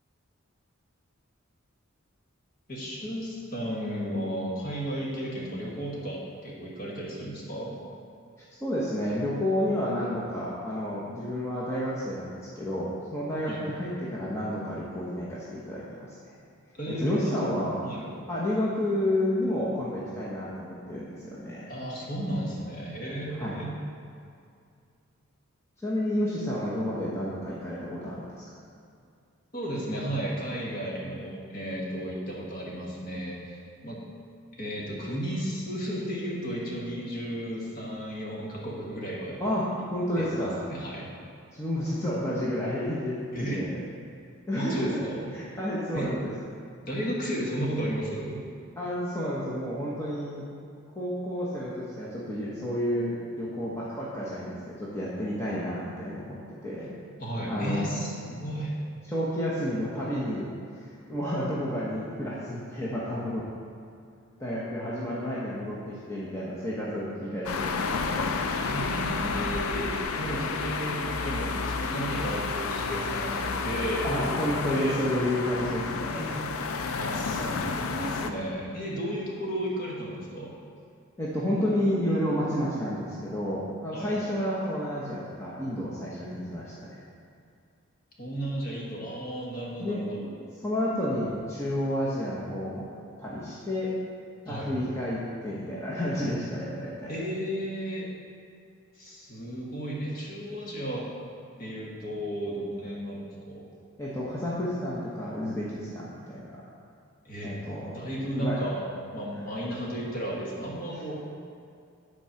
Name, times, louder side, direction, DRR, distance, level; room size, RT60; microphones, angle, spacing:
voice 1, 2.7-7.8 13.5-13.6 16.7-17.5 17.8-18.0 21.7-23.8 29.5-34.0 34.6-39.4 40.2-41.1 43.3-43.6 44.5-45.3 45.9-46.1 46.8-48.4 57.2-58.8 68.6-75.0 75.8-76.4 77.0-80.5 83.9-84.1 88.2-90.2 94.5-94.7 97.1-98.1 99.0-101.0 101.6-103.7 107.3-107.5 107.9-108.9 109.1-111.1, equal, 45° left, -4 dB, 1.7 m, -34 dB
voice 2, 8.6-16.4 17.0-17.8 18.3-21.7 23.4-23.6 25.8-28.4 39.4-39.7 39.9-40.5 41.5-43.8 44.5-46.3 48.8-50.4 50.9-56.4 56.6-56.9 57.4-57.9 59.1-60.5 60.7-63.4 64.4-68.3 74.0-76.2 77.4-77.5 81.2-87.0 89.8-92.9 93.2-93.9 94.5-97.1 104.0-106.6 107.4-108.1 108.3-108.6, left 1 dB, 15° left, -7 dB, 1.0 m, -31 dB
sound 1, 67.4-78.3, left 4 dB, 85° left, 0.5 m, -31 dB
10.0 x 4.6 x 5.8 m, 2.3 s
head